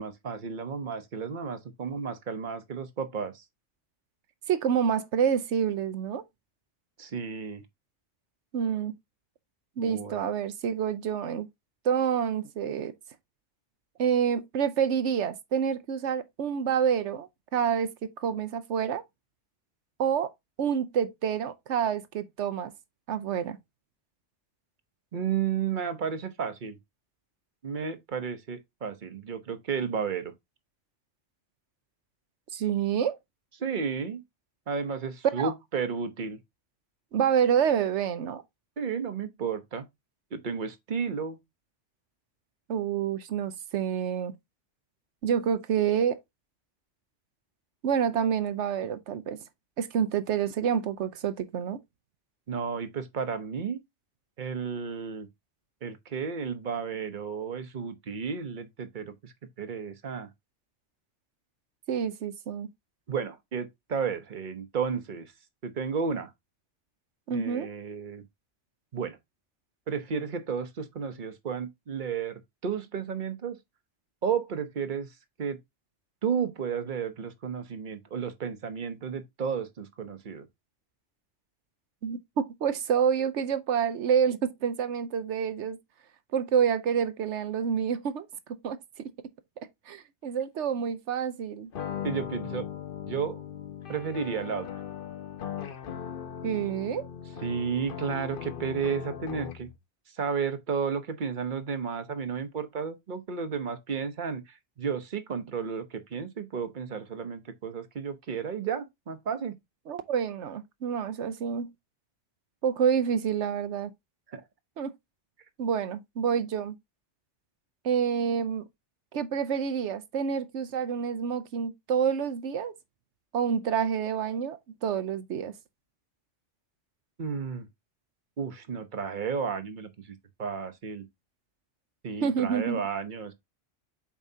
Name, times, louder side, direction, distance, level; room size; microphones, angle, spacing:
voice 1, 0.0-3.4 7.0-7.6 9.8-10.2 25.1-26.8 27.6-30.3 33.6-34.2 34.7-36.4 38.8-39.9 40.3-41.4 52.5-53.8 54.4-55.3 55.8-60.3 63.1-65.3 65.6-66.3 67.3-68.3 68.9-69.2 69.9-73.6 74.2-75.1 75.4-75.6 76.2-80.5 92.0-92.7 93.1-93.4 93.9-94.7 97.4-99.7 100.1-109.6 114.3-114.4 127.2-127.7 128.4-131.1 132.0-133.3, right 6 dB, 45° right, 1.0 m, -33 dB
voice 2, 4.5-6.2 8.5-8.9 9.8-11.5 11.8-12.9 14.0-19.0 20.0-20.3 20.6-22.7 23.1-23.6 32.5-33.2 35.4-35.5 37.1-38.4 42.7-44.3 45.2-46.2 47.8-49.4 49.8-51.8 61.9-62.7 67.3-67.7 82.0-85.8 86.3-88.8 89.9-91.7 96.4-97.1 109.9-111.7 112.6-113.9 114.8-114.9 115.6-116.7 117.8-118.6 119.1-122.7 123.3-125.5 132.2-132.8, right 7 dB, 75° right, 1.0 m, -28 dB
sound 1, 91.7-99.8, left 9 dB, 55° left, 0.9 m, -38 dB
7.3 x 4.8 x 2.7 m
omnidirectional pair, 1.2 m